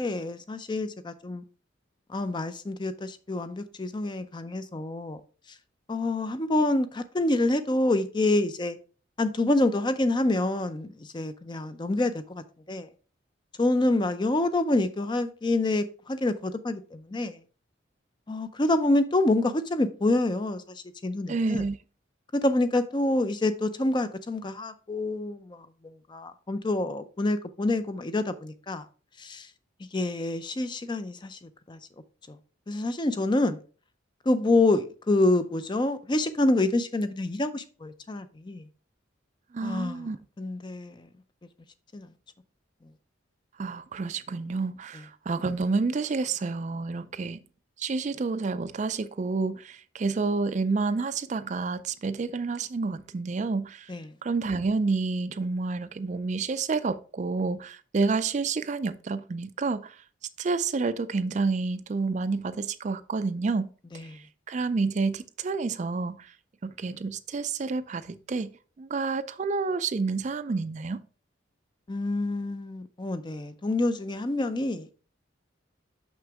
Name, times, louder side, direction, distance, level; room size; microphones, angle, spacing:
voice 1, 0.0-1.4 2.1-5.2 5.9-8.8 9.2-12.9 13.6-17.4 18.3-21.6 22.3-28.8 29.2-29.5 29.9-31.8 32.3-32.4 32.7-33.6 34.3-38.7 39.6-40.1 40.4-41.1 41.9-42.1 53.9-54.1 63.9-64.2 71.9-74.9, left 2 dB, 25° left, 0.4 m, -27 dB
voice 2, 21.3-21.8 39.5-40.2 43.6-47.4 47.8-53.9 54.2-60.0 60.4-63.7 63.9-66.3 66.6-68.5 68.8-71.0, right 4 dB, 35° right, 0.4 m, -29 dB
6.2 x 5.9 x 3.5 m
head